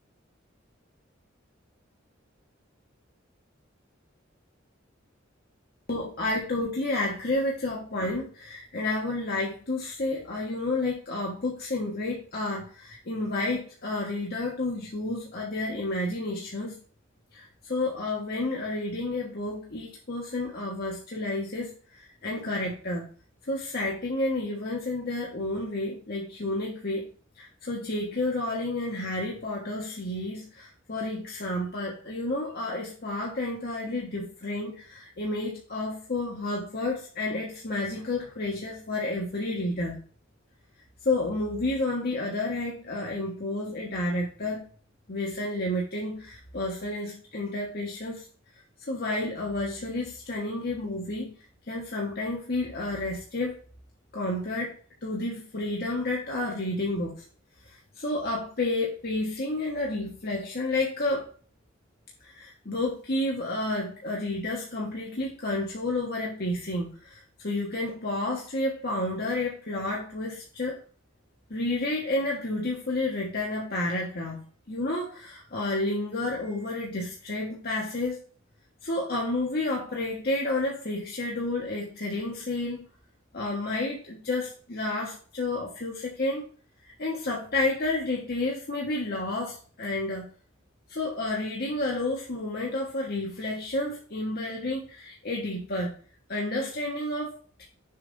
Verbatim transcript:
So I totally agree with your point, and I would like to say, uh, you know, like uh, books invite uh, invite a reader to use uh, their imaginations. So uh, when uh, reading a book, each person uh, visualizes and character. So setting and events in their own way, like unique way. So J K. Rowling and Harry Potter series, for example, you know, uh, sparked entirely different image of uh, Hogwarts and its magical creatures for every reader. So movies, on the other hand, uh, impose a director vision, limiting personal ins- interpretations. So while a virtually stunning a movie can sometimes feel uh, restive compared to the freedom that are reading books. So a pa- pacing and a reflection, like a book give uh, uh, readers completely control over a pacing. So you can pause to a pounder, a plot twist, read it in a beautifully written a paragraph. You know, uh, linger over a distinct passage. So a movie operated on a fixed schedule, a thrilling scene, uh, might just last uh, a few seconds, and subtitle details may be lost. And uh, so uh, reading allows moment of a reflections, involving a deeper understanding of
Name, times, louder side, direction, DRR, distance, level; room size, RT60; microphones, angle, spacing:
voice 1, 5.9-16.8 17.3-23.1 23.5-27.1 27.4-40.0 41.0-44.6 45.1-48.3 48.8-51.3 51.7-53.6 54.1-54.8 55.0-57.1 57.6-61.3 62.2-70.8 71.5-78.2 78.8-82.9 83.3-86.4 87.0-90.2 90.9-96.0 96.3-97.6, left 2 dB, 50° left, -3 dB, 1.2 m, -30 dB
6.8 x 3.3 x 5.3 m, 0.41 s
head